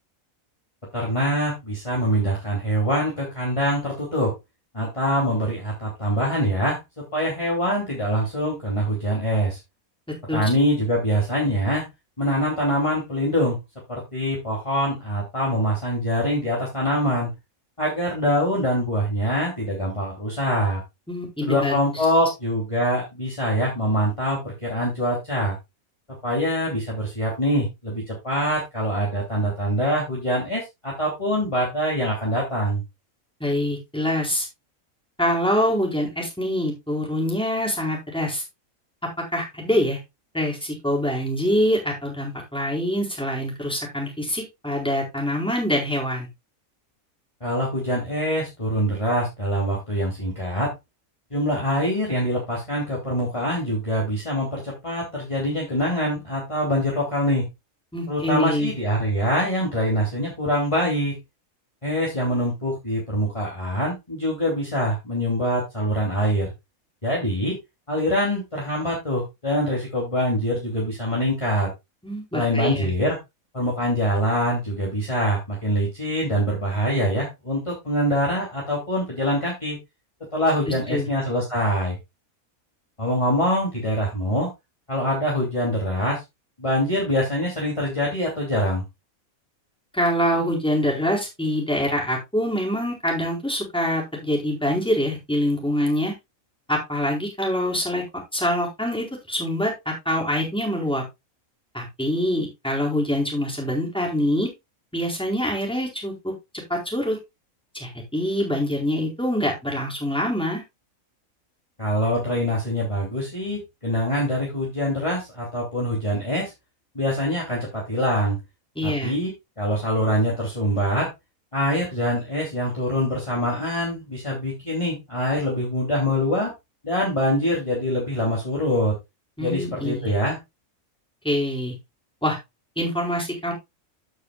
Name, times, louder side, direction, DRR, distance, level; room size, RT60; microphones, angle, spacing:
voice 1, 0.9-4.3 4.7-9.6 10.3-11.9 12.2-13.6 13.9-17.3 17.8-20.8 21.4-25.6 26.2-32.8 47.4-50.7 51.3-57.5 58.1-61.2 61.8-66.5 67.0-67.6 67.9-71.7 72.3-73.2 73.5-79.8 80.3-82.0 83.0-84.5 84.9-86.2 86.6-88.8 111.8-116.5 116.9-118.4 118.8-121.1 121.5-126.5 126.8-128.9 129.4-130.4, equal, 20° left, -4 dB, 2.9 m, -24 dB
voice 2, 21.1-21.8 33.4-34.5 35.2-38.4 39.2-40.0 40.3-46.3 57.9-58.7 72.0-72.9 80.9-81.1 89.9-96.1 96.7-98.0 98.3-101.0 101.7-104.5 104.9-106.3 106.7-107.2 107.7-110.6 118.8-119.1 129.4-130.1 131.2-131.7 132.2-132.4 132.8-133.5, equal, 5° left, -2 dB, 4.3 m, -25 dB
14.5 x 6.5 x 2.4 m, 0.22 s
omnidirectional pair, 1.5 m